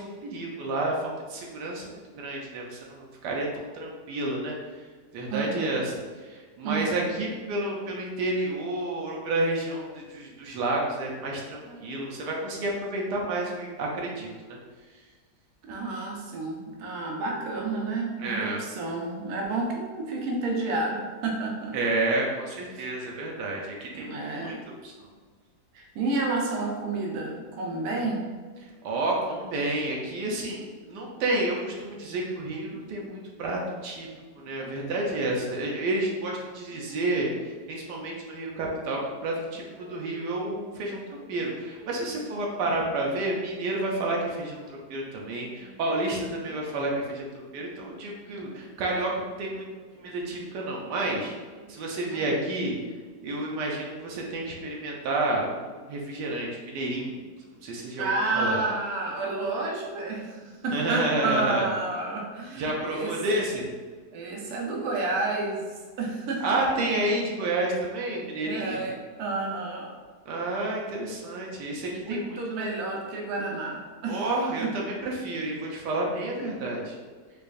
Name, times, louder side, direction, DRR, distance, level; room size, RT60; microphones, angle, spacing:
voice 1, 0.0-4.6 5.1-14.6 18.2-18.6 21.7-24.5 24.8-25.1 28.8-34.1 34.4-49.7 50.0-51.3 51.7-52.7 53.2-57.2 57.6-58.6 60.7-61.7 62.6-63.7 66.4-68.8 70.3-72.8 74.1-77.0, right 2 dB, 90° right, -1 dB, 1.3 m, -30 dB
voice 2, 5.3-5.7 6.6-7.1 11.7-12.0 15.6-21.8 22.7-22.8 23.9-24.6 25.7-28.2 31.9-32.0 32.7-32.9 34.6-34.8 38.0-38.1 39.7-40.3 40.9-41.0 45.2-45.8 47.5-47.9 48.2-48.6 51.6-51.7 52.1-52.4 58.0-63.1 64.1-65.7 66.0-66.4 68.4-70.0 72.0-74.3, right 3 dB, 70° right, -1 dB, 1.1 m, -31 dB
4.5 x 2.4 x 2.4 m, 1.4 s
omnidirectional pair, 1.8 m